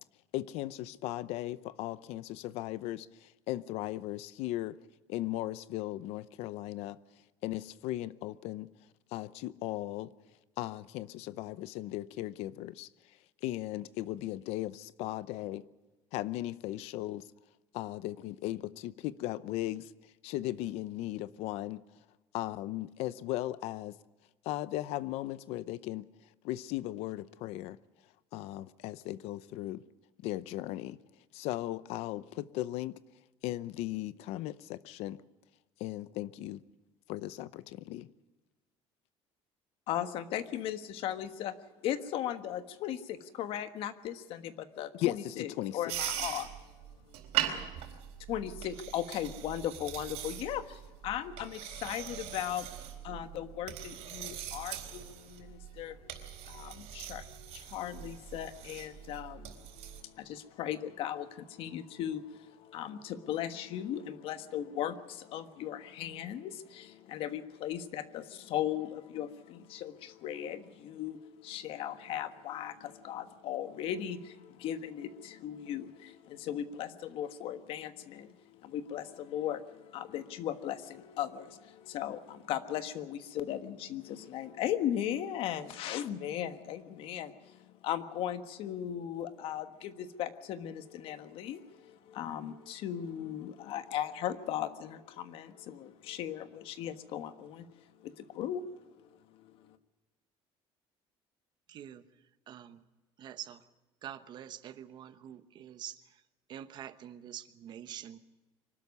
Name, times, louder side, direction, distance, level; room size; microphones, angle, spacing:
voice 1, 0.3-4.8 5.1-7.0 7.4-8.7 9.1-10.1 10.6-12.9 13.4-15.6 16.1-17.2 17.7-19.9 20.2-21.8 22.3-24.0 24.4-26.1 26.4-27.8 28.3-29.8 30.2-31.0 31.3-33.0 33.4-35.2 35.8-36.6 37.1-38.1 45.0-45.8, left 15 dB, 80° left, 0.7 m, -37 dB
voice 2, 39.9-41.6 41.8-46.5 48.3-52.7 53.0-98.7 98.9-99.8, left 10 dB, 60° left, 1.4 m, -38 dB
sound 1, 45.9-60.0, right 12 dB, 85° right, 4.1 m, -40 dB
voice 3, 101.7-102.0 102.5-102.8 103.2-103.6 104.0-106.0 106.5-108.2, right 10 dB, 45° right, 1.0 m, -45 dB
24.5 x 12.5 x 9.5 m
cardioid pair, 165°, 10 cm